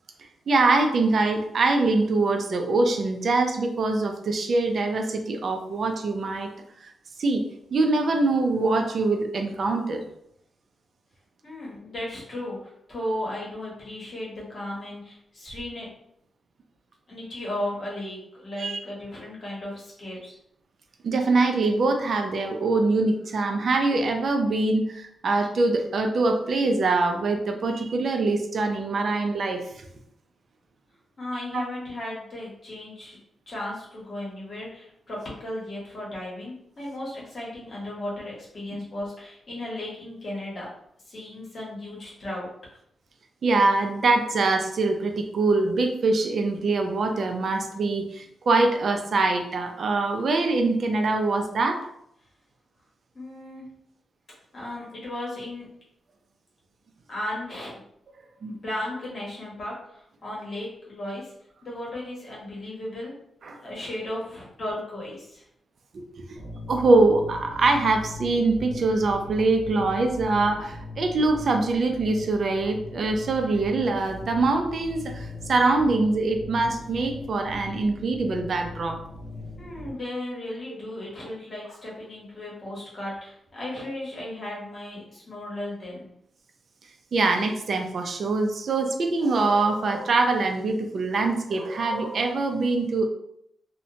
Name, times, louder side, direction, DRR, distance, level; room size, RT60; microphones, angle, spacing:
voice 1, 0.5-6.5 6.8-6.9 7.2-7.4 7.7-10.1 18.6-18.8 21.0-29.9 31.5-31.6 43.4-51.8 58.4-58.5 63.5-63.6 65.9-66.0 66.7-79.0 87.1-93.0, right 3 dB, 50° right, 5 dB, 0.4 m, -23 dB
voice 2, 11.4-15.9 17.1-20.3 31.2-33.2 33.5-40.7 41.1-42.5 53.1-53.6 54.5-55.7 57.1-57.8 58.5-61.3 61.6-63.2 63.6-65.4 79.6-86.1, left 1 dB, 35° left, -5 dB, 1.0 m, -35 dB
sound 1, 66.4-79.9, left 2 dB, 85° left, 0.7 m, -39 dB
2.8 x 2.1 x 2.7 m, 0.73 s
wide cardioid pair, 170°, 0 cm